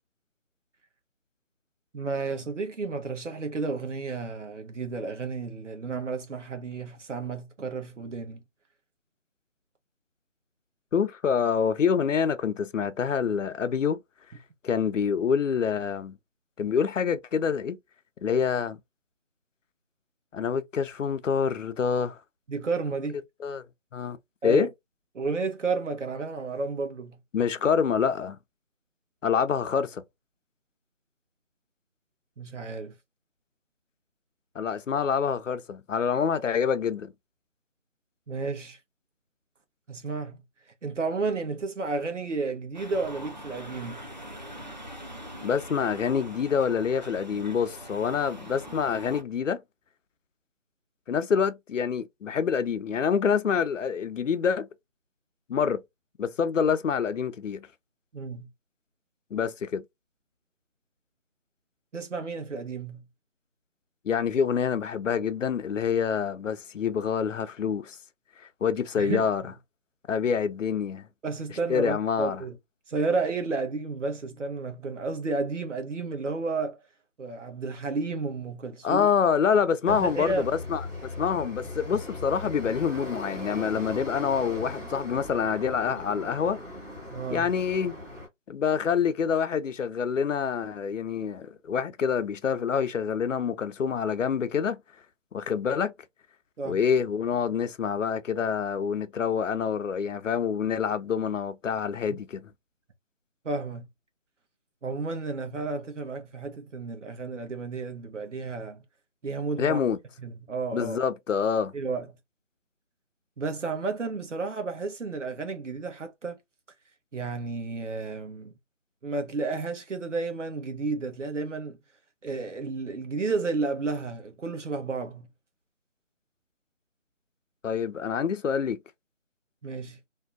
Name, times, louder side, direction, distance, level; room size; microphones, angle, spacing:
voice 1, 1.9-8.4 22.5-23.2 24.4-24.7 25.1-27.2 32.4-32.9 38.3-38.8 39.9-40.4 40.8-44.1 58.1-58.5 61.9-63.1 69.0-69.3 71.2-72.6 72.9-76.8 77.2-79.1 79.9-80.5 87.1-87.5 96.6-96.8 103.4-103.9 104.8-108.8 109.2-109.8 110.2-111.0 111.7-112.1 113.4-116.4 117.1-118.5 119.0-121.8 122.2-125.3 129.6-130.0, right 4 dB, 70° right, 1.0 m, -32 dB
voice 2, 10.9-14.0 14.6-16.2 16.6-17.8 18.2-18.8 20.3-22.2 23.4-23.6 23.9-24.2 24.4-24.7 27.3-28.4 29.2-30.0 34.6-37.1 45.4-49.6 51.1-54.7 55.5-55.8 56.2-57.7 59.3-59.8 64.0-68.0 68.6-69.4 70.1-71.1 71.7-72.4 78.8-86.6 87.3-87.9 88.5-94.8 95.3-95.9 96.7-102.5 109.6-110.0 110.7-111.7 127.6-128.8, left 7 dB, 80° left, 0.6 m, -26 dB
sound 1, 42.7-49.2, equal, 35° right, 0.5 m, -42 dB
sound 2, 79.9-88.3, left 2 dB, 15° right, 0.8 m, -38 dB
2.6 x 2.2 x 2.3 m
figure-of-eight pair, 165°, 38 cm